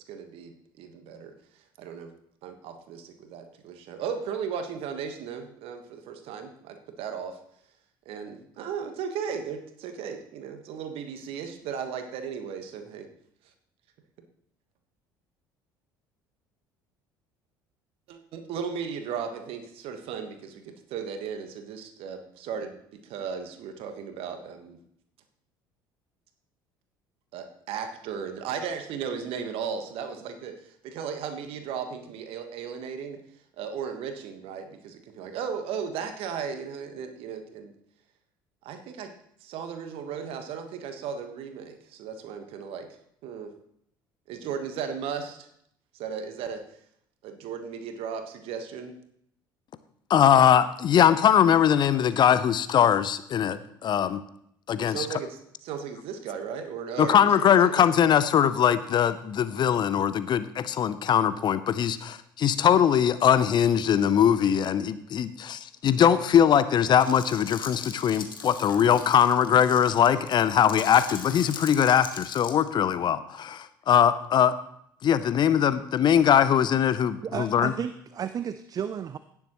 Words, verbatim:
it's going to be even better. I don't know. I'm optimistic with that particular show. Oh, currently watching Foundation, though, um, for the first time. I put that off. And, oh, it's okay. It's okay. You know, it's a little B B C-ish, but I like that anyway, so hey. A little media drop, I think, it's sort of fun because we get to throw that in. And so this uh, started because we were talking about um, an actor that I didn't actually know his name at all. So that was like the, the kind of like how media dropping can be alienating uh, or enriching, right? Because it can be like, oh, oh, that guy, you know, and, you know, and I think I saw the original Roadhouse. I don't think I saw the remake. So that's why I'm kind of like, hmm. Is Jordan, is that a must? Is that a, is that a, a Jordan media drop suggestion? Uh, yeah, I'm trying to remember the name of the guy who stars in it um, against. Sounds like, it's, sounds like it's this guy, right? Or no? No, Conor McGregor comes in as sort of like the the villain or the good, excellent counterpoint, but he's he's totally unhinged in the movie, and he he. You don't feel like there's that much of a difference between what the real Conor McGregor is like and how he acted, but he's a pretty good actor, so it worked really well. Uh, uh, yeah, the name of the the main guy who was in it who, who I, learned. I think I think it's Gyllenhaal.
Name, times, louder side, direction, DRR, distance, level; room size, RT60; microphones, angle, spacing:
voice 1, 0.1-1.3 1.8-2.1 2.4-7.4 8.0-13.1 18.1-24.8 27.3-33.2 33.6-37.7 38.6-39.1 39.4-42.9 43.2-43.5 44.3-45.5 45.9-46.6 47.2-48.9 54.8-57.8, right 7 dB, 55° right, 7 dB, 1.4 m, -36 dB
voice 2, 50.1-54.2 54.7-55.1 57.0-74.5 75.0-77.7, left 9 dB, 40° left, 14 dB, 0.7 m, -21 dB
sound 1, 67.0-72.5, left 7 dB, 85° left, 0.9 m, -40 dB
voice 3, 77.2-79.2, right 8 dB, 35° right, 13 dB, 0.5 m, -33 dB
16.5 x 7.2 x 3.1 m, 0.71 s
figure-of-eight pair, 60°, 11 cm